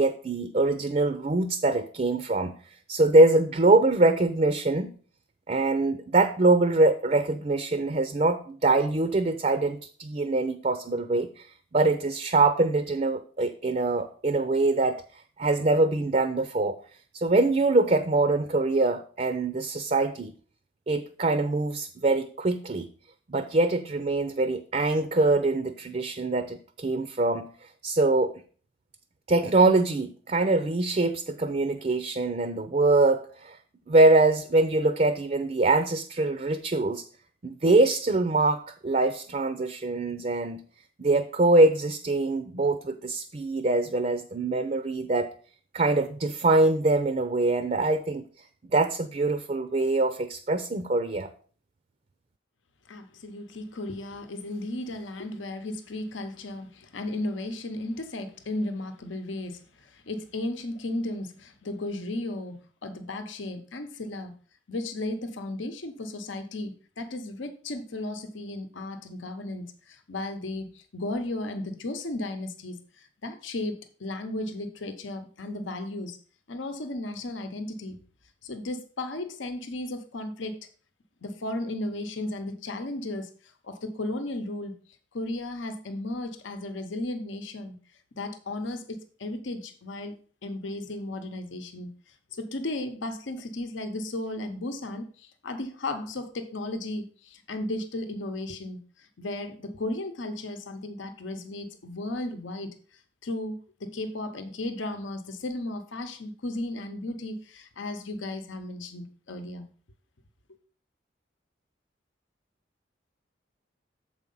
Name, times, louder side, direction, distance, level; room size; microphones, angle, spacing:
voice 1, 0.0-2.5 2.9-4.9 5.5-11.5 11.7-15.0 15.4-16.8 17.1-20.3 20.9-22.9 23.3-27.5 27.8-28.3 29.3-33.6 33.9-37.0 37.4-40.6 41.0-45.3 45.7-48.2 48.7-51.3, right 2 dB, 35° right, 0.5 m, -23 dB
voice 2, 52.9-64.3 64.7-76.2 76.5-78.0 78.4-80.6 81.2-84.7 85.1-87.8 88.2-90.2 90.4-91.9 92.3-109.7, left 2 dB, 85° left, 0.9 m, -35 dB
7.4 x 4.8 x 5.4 m
head